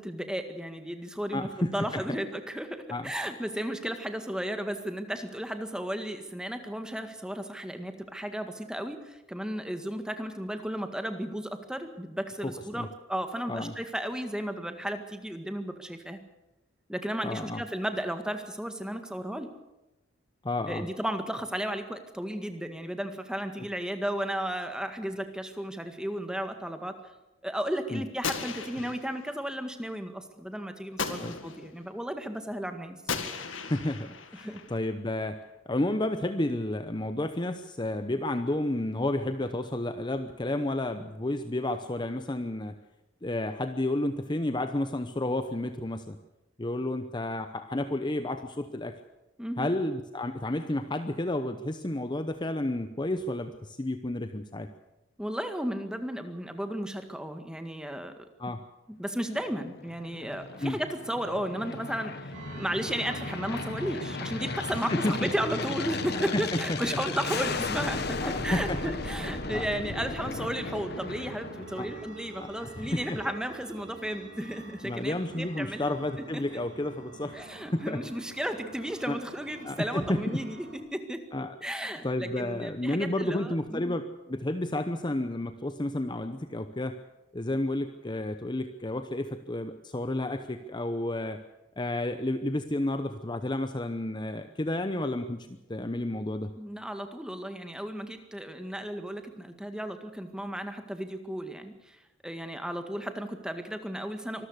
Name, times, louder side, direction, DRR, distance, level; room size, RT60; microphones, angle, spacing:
voice 1, 0.0-16.2 16.9-19.5 20.7-27.0 27.4-33.0 34.4-34.6 49.4-49.7 55.2-58.1 58.9-75.9 76.3-76.4 77.3-81.2 81.6-84.0 96.6-102.0 102.2-104.5, equal, 5° right, 7 dB, 1.8 m, -34 dB
voice 2, 1.3-2.2 2.9-3.1 12.4-12.9 13.5-13.7 17.2-17.6 20.4-20.8 27.9-28.0 31.2-31.4 33.7-42.8 43.2-46.2 46.6-49.0 49.6-54.7 58.4-58.6 60.6-60.8 64.7-65.3 66.1-67.0 68.2-68.8 69.2-69.7 71.8-71.9 72.4-73.2 74.8-78.0 79.1-79.2 79.6-80.4 81.3-81.6 82.0-87.0 87.3-91.4 91.8-96.5, left 1 dB, 25° left, 9 dB, 0.8 m, -31 dB
Gunshot gunfire, 28.2-29.3 31.0-31.8 33.1-34.8, left 5 dB, 80° left, 1.9 m, -36 dB
Aircraft, 59.5-72.2, left 3 dB, 55° left, 1.5 m, -36 dB
sound 1, 62.3-80.8, right 2 dB, 70° right, 2.9 m, -47 dB
25.0 x 13.5 x 8.2 m, 0.98 s
head